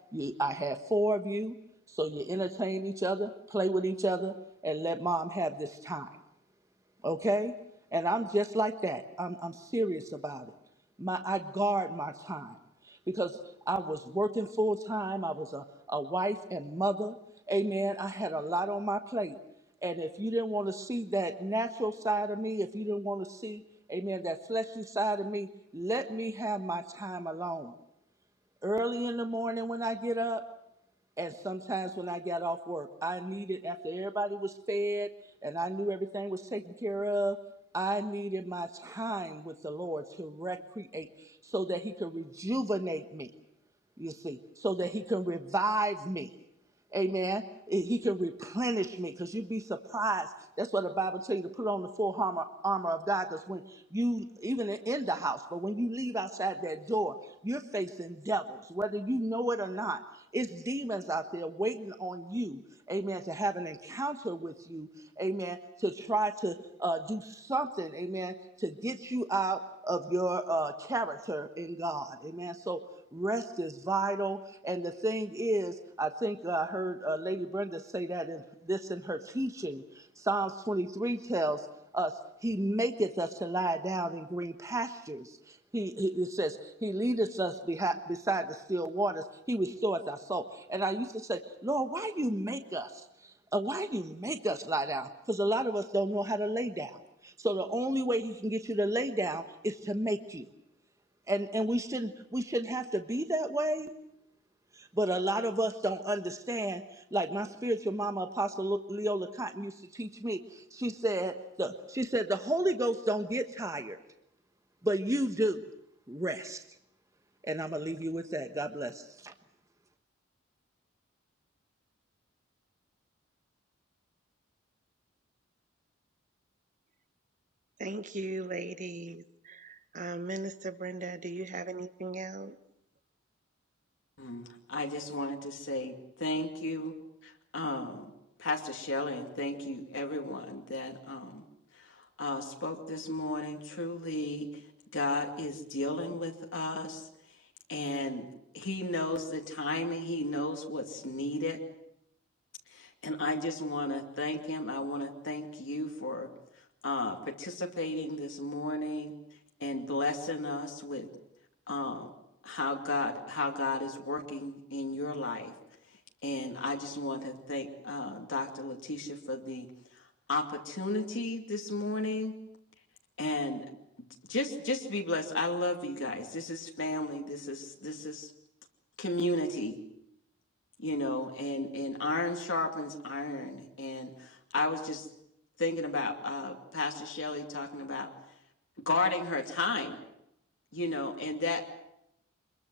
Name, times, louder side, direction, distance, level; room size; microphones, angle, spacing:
voice 1, 0.1-1.5 1.9-4.3 4.6-6.1 7.0-7.5 7.9-10.5 11.0-12.6 12.9-13.4 13.7-17.2 17.5-19.4 19.8-23.6 23.9-27.7 28.6-30.4 31.2-35.1 35.4-37.4 37.7-43.3 44.0-46.3 46.9-50.3 50.6-62.6 62.9-64.9 65.2-72.8 73.1-81.7 81.9-82.1 82.4-100.5 101.3-103.9 104.8-114.0 114.8-115.6 116.1-116.6 117.4-119.3, right 1 dB, 15° right, 1.2 m, -32 dB
voice 2, 127.8-132.6, right 2 dB, 40° right, 1.4 m, -38 dB
voice 3, 134.2-137.0 137.2-138.1 138.4-141.4 141.7-144.6 144.9-147.1 147.7-148.3 148.5-151.6 152.7-156.3 156.8-159.1 159.6-161.1 161.7-162.1 162.4-165.5 166.2-169.7 170.3-172.4 173.2-173.7 174.3-178.3 179.0-179.8 180.8-185.1 185.6-188.1 188.8-190.0 190.7-191.6, left 2 dB, 75° left, 2.6 m, -33 dB
26.0 x 22.0 x 7.7 m
head